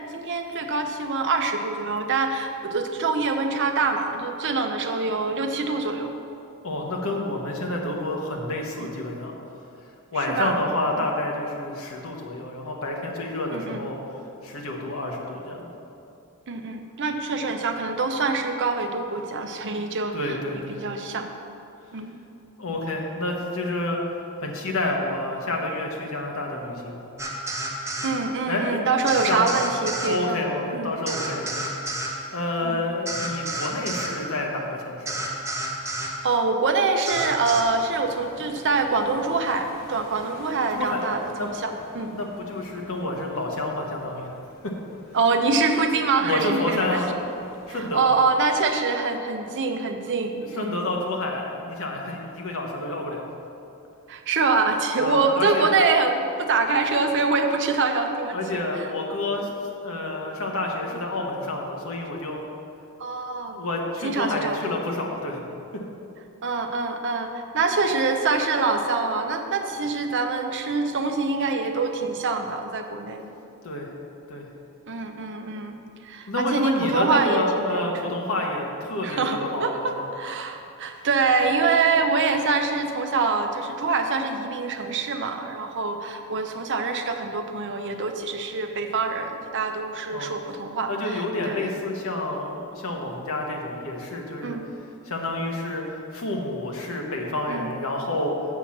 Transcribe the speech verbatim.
今天最高气温二十度左右，但昼夜温差大嘛，就最冷的时候有六七度左右。哦，那跟我们现在德国很类似，基本上。晚上的话大概就是十度左右，然后白天最热的时候十九度、二十度这样。嗯嗯，那确实很像，可能都算是高纬度国家，所以就对对比较像。嗯。OK， 那就是很期待我下个月去加拿大的旅行。嗯嗯嗯，到时候有啥问题可以。OK， 到时候我可以。呃，你国内是在哪个城市？哦，我国内是呃，是我从就是在广东珠海，广广东珠海长大的从小。嗯。那不就是跟我是老乡吗？相当于。哦，你是附近吗？我是佛山，顺德。哦哦，那确实很很近很近。顺德到珠海，你想一个小时都要不了。是吧？我在国内不咋开车，所以我也不知道要多久。而且我哥呃上大学是在澳门上的，所以我就哦，我去珠海去了不少，对。嗯嗯嗯，那确实算是老乡了。那那其实咱们吃东西应该也都挺像的，在国内。对对。嗯嗯嗯。而且你普通话也挺呃普通话也特别好。对，因为我也算是从小就是珠海算是移民城市嘛，然后我从小认识的很多朋友也都其实是北方人，大家都是说普通话。那就有点类似像像我们家这种，也是就是相当于是父母是北方人，然后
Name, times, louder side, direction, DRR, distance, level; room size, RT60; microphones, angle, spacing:
voice 1, 0.1-6.1 8.8-8.9 10.3-10.6 13.5-13.8 16.5-21.3 21.9-22.1 28.0-30.9 32.6-32.8 36.2-42.2 45.1-47.0 47.7-50.9 54.1-58.9 63.0-63.6 64.0-64.8 66.4-73.3 74.9-75.8 76.0-78.1 79.0-91.7 94.4-94.7 97.5-97.7, right 4 dB, 55° right, 5 dB, 0.7 m, -25 dB
voice 2, 6.6-9.3 10.1-14.0 14.4-15.7 20.1-20.8 22.6-24.0 24.4-27.0 28.5-28.8 29.3-29.4 30.1-31.8 32.3-35.3 40.7-41.0 41.3-41.5 42.1-44.3 44.6-44.7 46.2-47.1 47.7-48.1 50.5-53.2 55.0-55.7 58.3-59.5 59.8-62.4 63.5-65.4 73.6-73.9 74.3-74.5 76.3-80.0 90.1-90.3 90.9-94.6 95.0-95.8 96.1-98.3, left 2 dB, 65° left, 0 dB, 1.3 m, -29 dB
sound 1, 27.2-28.1 29.1-30.1 31.1-32.1 33.1-34.1 35.1-36.1 37.0-37.6, right 1 dB, 10° right, 0.9 m, -30 dB
sound 2, 37.2-48.1, left 1 dB, 45° left, 1.2 m, -48 dB
7.1 x 5.7 x 7.2 m, 2.7 s
head